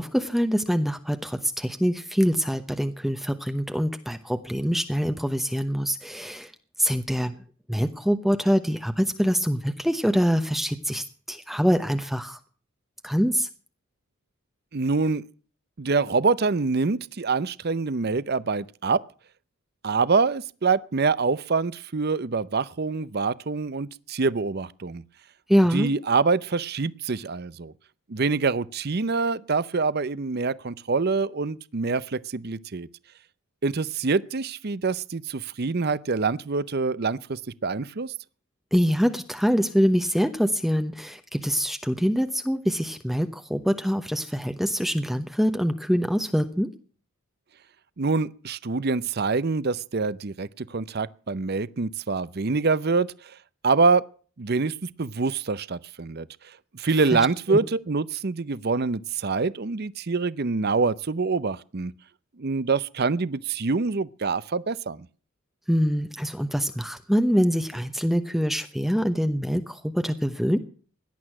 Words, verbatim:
Aufgefallen, dass mein Nachbar trotz Technik viel Zeit bei den Kühen verbringt und bei Problemen schnell improvisieren muss. Senkt der Melkroboter die Arbeitsbelastung wirklich oder verschiebt sich die Arbeit einfach ganz? Nun, der Roboter nimmt die anstrengende Melkarbeit ab, aber es bleibt mehr Aufwand für Überwachung, Wartung und Tierbeobachtung. Ja, Die Arbeit verschiebt sich also. Weniger Routine, dafür aber eben mehr Kontrolle und mehr Flexibilität. Interessiert dich, wie das die Zufriedenheit der Landwirte langfristig beeinflusst? ja, total. Das würde mich sehr interessieren. Gibt es Studien dazu, wie sich Melkroboter auf das Verhältnis zwischen Landwirt und Kühen auswirken? Nun, Studien zeigen, dass der direkte Kontakt beim Melken zwar weniger wird, aber wenigstens bewusster stattfindet. Viele Verstehe. Landwirte nutzen die gewonnene Zeit, um die Tiere genauer zu beobachten. Das kann die Beziehung sogar verbessern. Hm, also und was macht man, wenn sich einzelne Kühe schwer an den Melkroboter gewöhnen?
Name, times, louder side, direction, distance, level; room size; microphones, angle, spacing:
voice 1, 0.0-6.5 6.8-7.4 7.7-12.4 13.0-13.5 25.5-25.9 38.7-46.7 57.5-57.6 65.7-70.6, equal, ahead, 0.9 m, -24 dB
voice 2, 14.7-15.2 15.8-19.0 19.8-25.0 25.7-27.7 28.1-32.9 33.6-38.1 48.0-53.1 53.6-54.0 54.4-56.3 56.7-61.9 62.4-65.1, right 4 dB, 45° right, 0.6 m, -25 dB
17.5 x 11.0 x 6.0 m
head